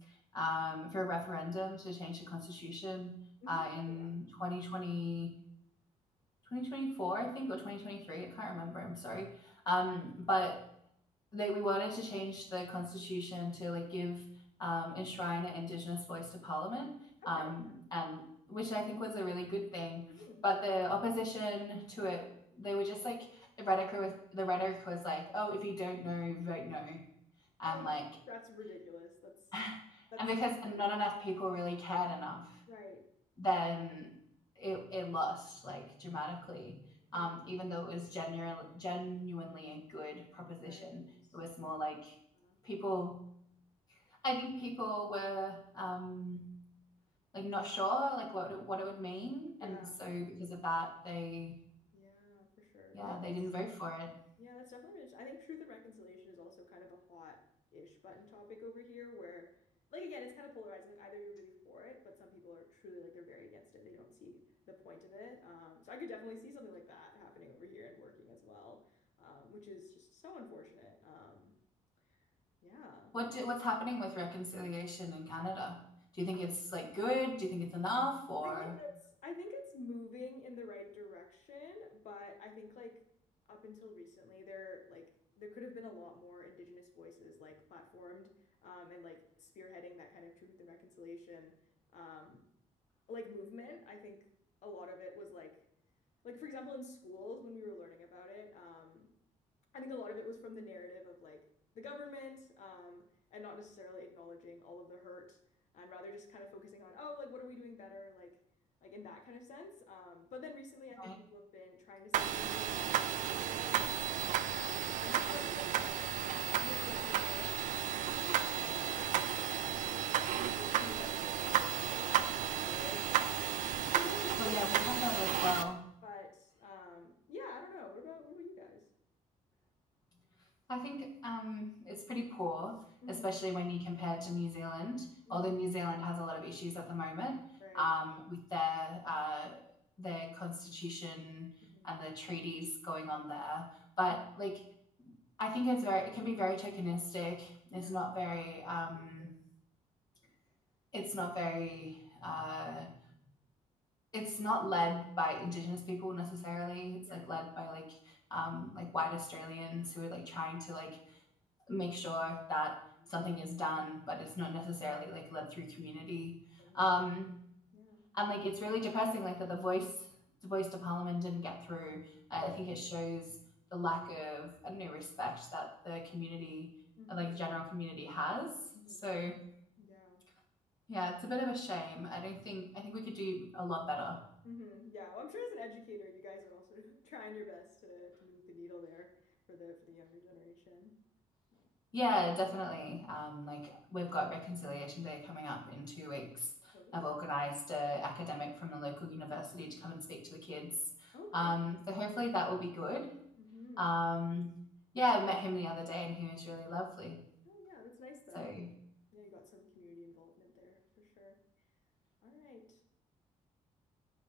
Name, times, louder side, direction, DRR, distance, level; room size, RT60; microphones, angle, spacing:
voice 1, 0.1-3.1 3.5-5.3 6.5-10.6 11.3-14.2 14.6-16.9 17.3-18.2 18.5-20.0 20.4-22.3 22.5-27.0 27.6-28.0 29.5-32.6 33.4-34.1 34.6-36.8 37.1-41.0 41.3-42.1 42.6-43.2 44.2-46.5 47.3-51.5 52.9-54.1 73.1-75.8 76.1-78.7 111.0-111.1 124.4-125.9 130.7-132.7 133.1-137.4 137.7-139.6 140.0-141.5 141.8-144.6 145.4-149.3 150.9-152.9 154.1-161.2 161.7-162.7 163.1-167.3 168.1-170.1 170.4-173.3 173.7-176.7 177.1-178.5 179.0-179.4 180.9-184.2 191.9-200.7 201.0-203.1 203.8-204.5 204.9-207.2 208.3-208.7, left 1 dB, 30° left, -1 dB, 1.8 m, -38 dB
voice 2, 3.4-4.1 17.3-17.7 20.1-20.4 27.6-27.9 28.3-29.4 30.1-30.2 32.7-33.0 37.1-37.3 40.6-41.4 42.4-42.6 49.6-50.0 51.9-53.4 54.4-57.4 57.7-59.5 59.9-64.4 64.7-68.8 69.2-71.5 72.6-73.1 76.3-76.5 78.4-78.9 79.2-83.0 83.5-85.0 85.4-88.3 88.6-91.5 91.9-92.4 93.1-94.2 94.6-95.6 96.2-99.1 99.7-101.4 101.7-103.0 103.3-105.4 105.7-108.3 108.8-113.9 114.5-119.2 119.8-123.1 123.5-124.7 125.0-125.2 126.0-128.8 133.0-133.4 135.3-135.6 137.6-137.9 141.7-142.0 147.7-148.0 149.2-149.3 156.5-156.7 157.1-157.4 166.6-166.9 167.7-168.1 172.3-172.6 177.0-177.3 178.7-179.2 179.8-180.2 184.4-191.0 191.5-191.6 196.7-197.1 201.1-201.9 203.4-203.9 207.4-208.5 209.1-211.4 212.2-212.8, left 3 dB, 65° left, 5 dB, 1.3 m, -50 dB
sound 1, 112.1-125.6, right 10 dB, 75° right, 0.6 m, -34 dB
8.6 x 5.1 x 5.1 m, 0.71 s
cardioid pair, 140°, 13 cm